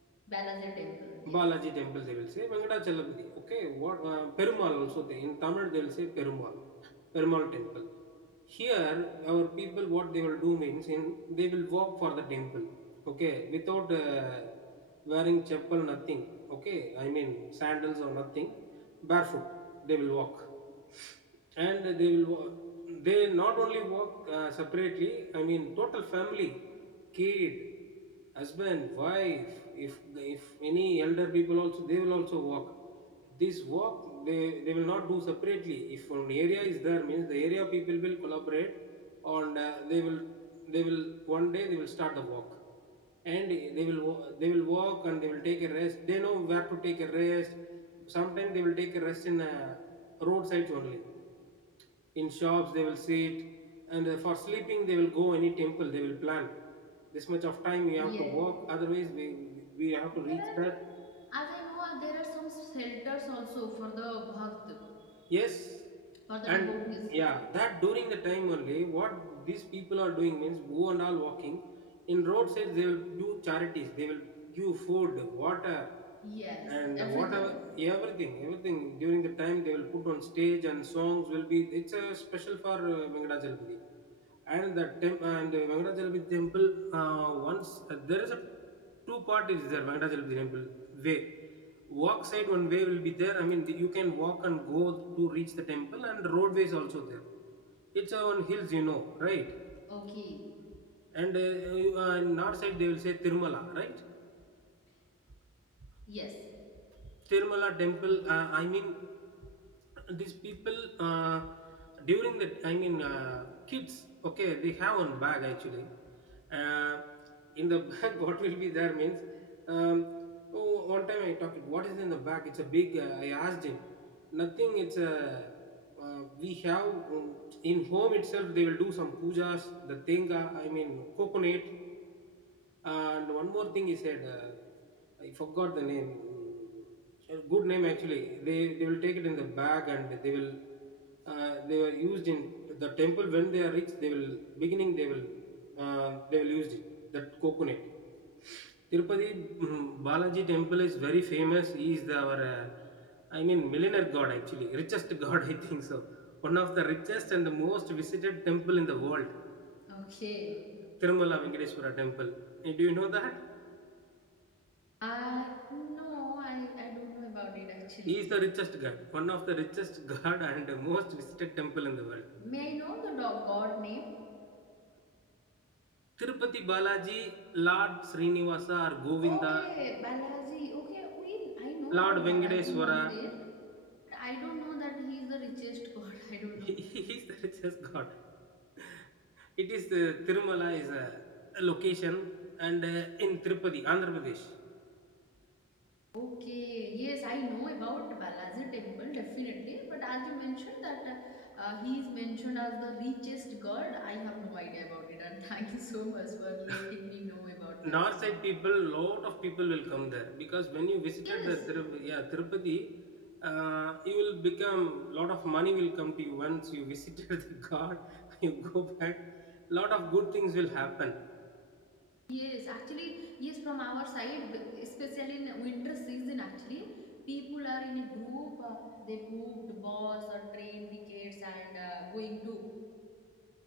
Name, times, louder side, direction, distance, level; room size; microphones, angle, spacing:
voice 1, 0.3-1.4 58.0-58.3 60.2-60.6 61.3-64.8 66.3-67.0 76.2-77.5 99.9-100.4 106.1-106.3 159.9-160.6 165.0-168.3 172.4-174.1 179.2-183.3 184.1-186.8 187.0-187.1 196.1-208.0 211.2-211.6 222.3-232.6, left 1 dB, 75° left, 2.5 m, -39 dB
voice 2, 1.3-6.6 7.1-7.9 8.5-12.7 13.1-14.5 15.1-18.6 19.0-19.5 19.8-20.4 20.9-21.2 21.6-22.6 22.9-26.6 27.1-27.6 28.4-32.7 33.4-38.7 39.2-40.2 40.7-42.5 43.2-47.5 48.1-49.8 50.2-51.0 52.2-53.4 53.9-56.5 57.1-60.8 65.3-65.8 66.5-66.7 67.1-71.6 72.1-74.3 74.5-75.9 76.7-83.8 84.5-88.4 89.1-91.3 91.9-97.2 97.9-99.5 101.1-103.9 107.3-109.0 110.0-111.5 112.0-115.9 116.5-117.1 117.6-119.2 119.7-120.1 120.5-123.8 124.3-125.5 126.0-127.4 127.6-131.7 132.8-134.6 135.2-136.9 137.3-140.6 141.3-145.3 145.8-146.8 147.1-147.8 148.4-152.7 153.3-156.1 156.4-159.3 161.0-162.4 162.6-163.4 168.1-172.3 176.2-179.7 181.9-183.2 186.7-188.1 188.8-189.1 189.6-191.2 191.5-192.3 192.6-194.5 206.7-206.9 207.8-212.9 213.4-218.0 218.4-219.2 219.7-221.2, right 3 dB, 70° right, 0.6 m, -32 dB
23.0 x 10.0 x 5.6 m
head